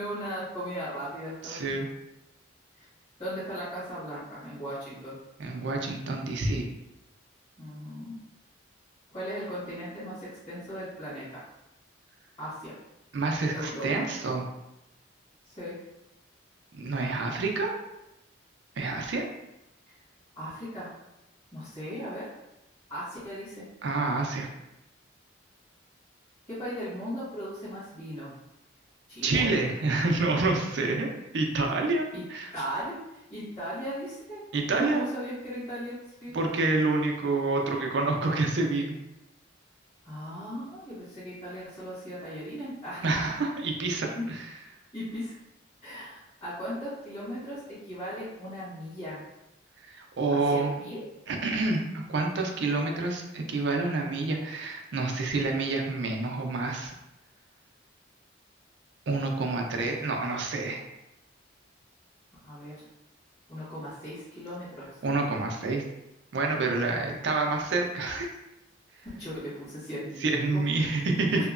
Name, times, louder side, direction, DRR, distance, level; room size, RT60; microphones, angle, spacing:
voice 1, 0.0-1.8 2.7-2.8 3.2-5.2 7.6-8.1 9.1-11.5 12.4-12.7 13.5-14.0 15.4-15.8 20.3-20.9 21.5-22.3 22.9-23.6 26.5-28.3 29.1-29.5 32.1-32.2 32.5-34.4 34.7-36.0 36.2-36.3 40.0-43.1 44.0-44.2 44.9-45.3 45.8-49.2 50.3-51.0 60.0-60.1 62.4-62.8 63.5-65.0 66.9-67.6 69.1-70.6 71.3-71.4, equal, 30° left, -17 dB, 1.3 m, -38 dB
voice 2, 1.4-1.9 5.4-6.7 13.1-14.4 16.7-17.7 18.8-19.3 23.8-24.5 29.2-32.5 34.5-35.0 36.3-39.0 43.0-44.4 49.8-50.7 51.3-56.9 59.1-60.8 65.0-65.8 66.3-68.3 70.2-71.4, right 3 dB, 60° right, 2 dB, 0.4 m, -28 dB
2.9 x 2.1 x 2.3 m, 0.91 s
head